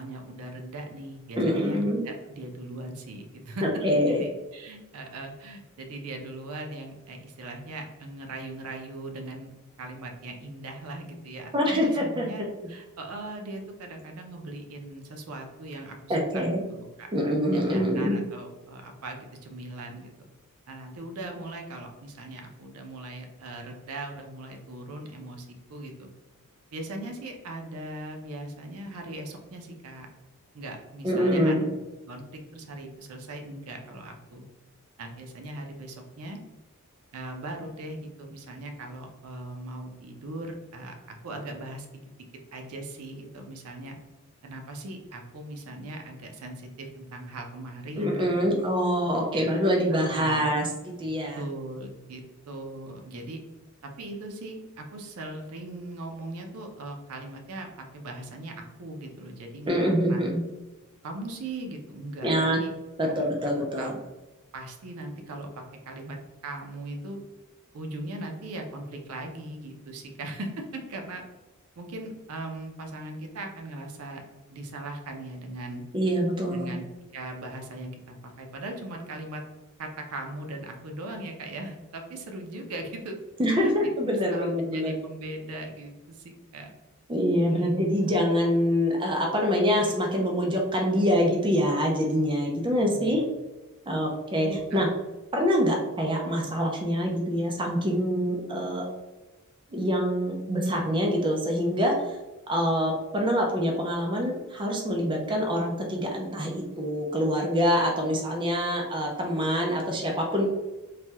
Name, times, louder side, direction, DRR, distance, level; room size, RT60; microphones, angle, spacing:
voice 1, 0.0-3.6 3.9-9.5 9.8-17.1 17.5-20.1 20.7-26.1 26.7-30.1 30.5-31.8 32.1-34.5 35.0-36.4 37.1-41.9 42.5-44.0 44.4-48.5 49.3-49.5 50.1-50.5 51.3-53.4 53.8-60.2 61.0-62.7 63.0-63.3 63.8-63.9 64.5-66.2 66.4-67.2 67.7-71.2 71.8-74.2 74.5-75.8 76.5-76.8 77.1-79.4 79.8-83.2 83.5-83.7 84.0-86.7 87.5-87.7 92.9-93.2 94.4-94.8, right 2 dB, 75° right, 3 dB, 0.5 m, -39 dB
voice 2, 1.4-2.0 3.6-4.2 11.5-12.5 16.1-16.7 17.1-18.2 31.0-31.7 48.0-51.4 59.7-60.4 62.2-62.6 63.0-63.9 75.9-76.8 83.4-84.9 87.1-93.2 93.9-94.9 95.3-98.8 99.7-102.0 102.5-110.5, equal, 20° right, 0 dB, 0.4 m, -25 dB
3.2 x 2.2 x 2.8 m, 1.1 s
head